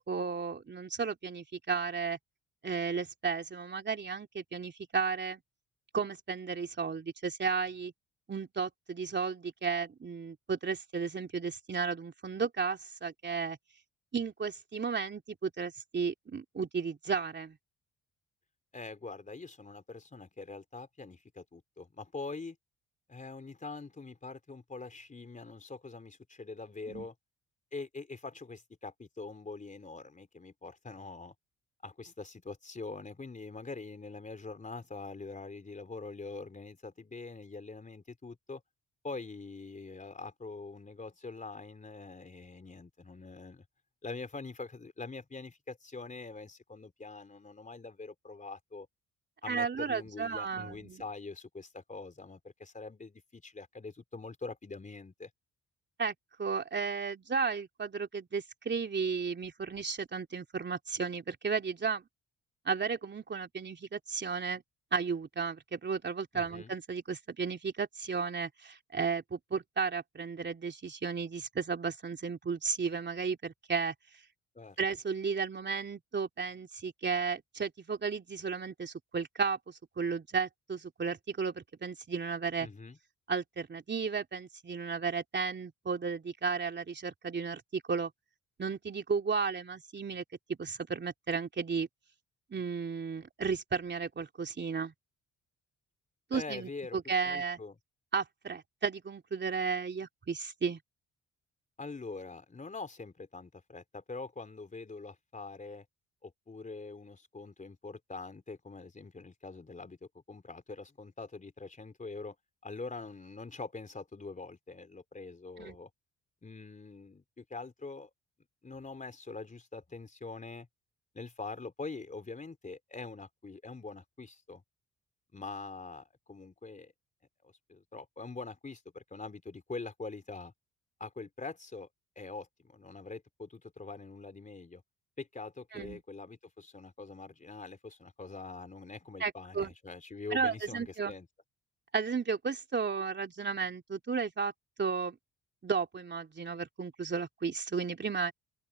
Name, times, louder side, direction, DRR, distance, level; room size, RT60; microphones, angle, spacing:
voice 1, 0.1-2.2 2.6-5.4 5.9-7.9 8.3-13.6 14.1-17.6 26.9-27.1 49.5-51.0 56.0-62.0 62.6-64.6 64.9-73.9 74.8-82.7 83.3-88.1 88.6-90.2 90.5-91.9 92.5-94.9 96.3-97.6 98.1-100.8 115.6-115.8 135.7-136.0 139.2-139.7 140.3-141.1 141.9-144.5 144.8-145.2 145.6-148.3, right 5 dB, 35° right, 3.3 m, -34 dB
voice 2, 18.7-22.6 23.1-27.1 27.7-31.3 31.8-38.6 39.0-43.6 44.0-48.9 49.4-55.3 66.3-66.7 74.5-74.8 82.6-83.0 96.3-97.0 97.2-97.8 101.8-105.9 106.2-112.4 112.6-115.9 116.4-118.1 118.6-120.7 121.1-124.6 125.3-126.9 127.4-130.5 131.0-131.9 132.2-134.8 135.2-141.3, left 3 dB, 25° left, 3.9 m, -44 dB
open air
cardioid pair, 90°, 30 cm